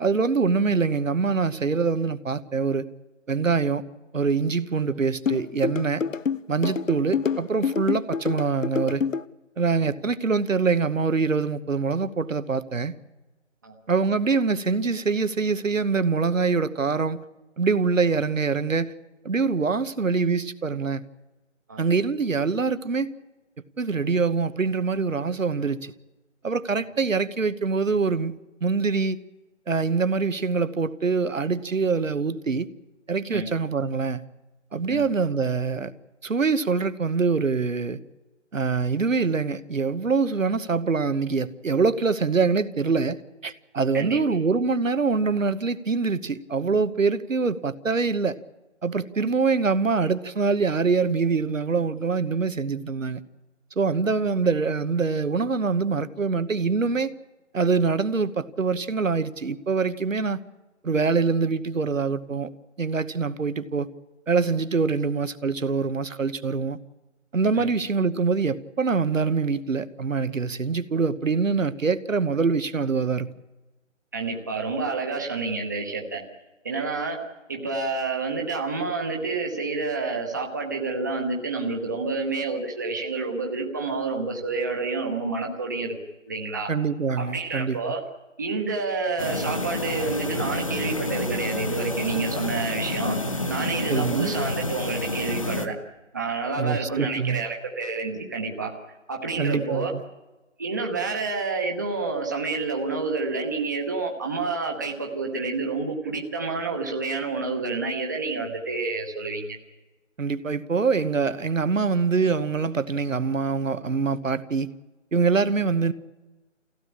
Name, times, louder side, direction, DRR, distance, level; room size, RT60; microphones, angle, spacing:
voice 1, 0.0-2.8 3.3-3.8 4.1-6.0 6.5-9.0 9.6-13.0 13.9-17.2 17.6-18.9 19.2-21.0 21.8-23.1 23.8-25.9 26.4-29.2 29.7-32.7 33.1-34.2 34.7-35.9 36.2-38.0 38.5-48.4 48.8-53.2 53.8-57.1 57.5-60.4 60.8-62.5 62.8-63.9 64.3-66.8 67.3-73.3 86.7-87.9 93.9-94.3 96.6-97.4 99.4-100.0 110.2-114.7 115.1-115.9, right 4 dB, 80° right, 14 dB, 1.2 m, -24 dB
sound 1, 5.3-9.2, left 6 dB, 80° left, 0.8 m, -26 dB
voice 2, 74.1-76.2 76.6-77.2 77.5-85.9 86.3-86.7 87.2-88.0 88.4-93.2 93.5-95.8 96.1-98.7 99.1-99.9 100.6-109.6, right 3 dB, 15° right, 2 dB, 1.1 m, -29 dB
sound 2, 89.2-95.7, left 1 dB, 25° left, 0.9 m, -29 dB
24.0 x 16.0 x 8.6 m, 1.1 s
figure-of-eight pair, 165°, 38 cm